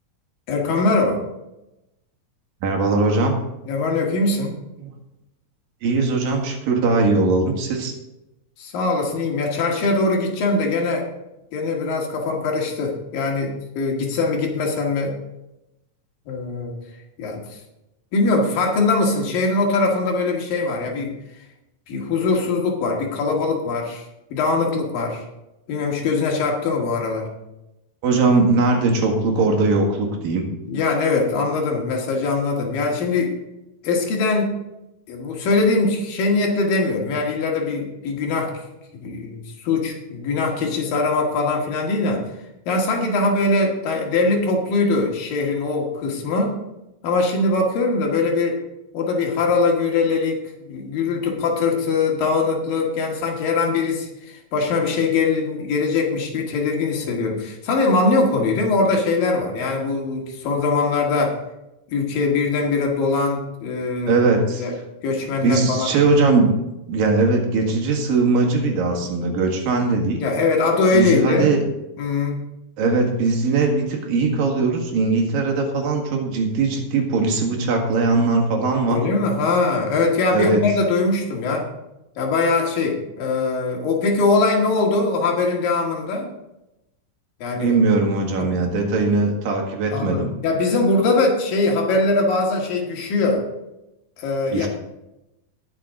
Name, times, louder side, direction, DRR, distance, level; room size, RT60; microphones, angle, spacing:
voice 1, 0.5-1.2 3.7-4.6 8.6-11.1 11.5-15.1 16.3-16.8 17.2-17.6 18.1-21.2 21.9-25.3 25.7-27.3 30.7-33.3 33.8-34.5 35.1-38.5 38.9-42.2 42.7-46.6 47.0-48.6 48.9-61.3 61.9-64.2 64.6-64.7 65.0-66.1 70.2-71.5 72.0-72.4 78.9-81.7 82.2-86.3 87.4-87.7 88.4-88.5 89.9-93.4 94.2-94.7, left 3 dB, 80° left, 0 dB, 3.6 m, -22 dB
voice 2, 2.6-3.3 4.8-4.9 5.8-7.9 28.0-30.4 64.1-64.7 65.4-66.5 66.9-70.2 70.9-71.6 72.8-79.0 80.3-80.6 87.5-90.3 94.5-94.7, right 3 dB, 80° right, 1 dB, 3.6 m, -20 dB
19.5 x 6.8 x 3.8 m, 0.93 s
omnidirectional pair, 3.9 m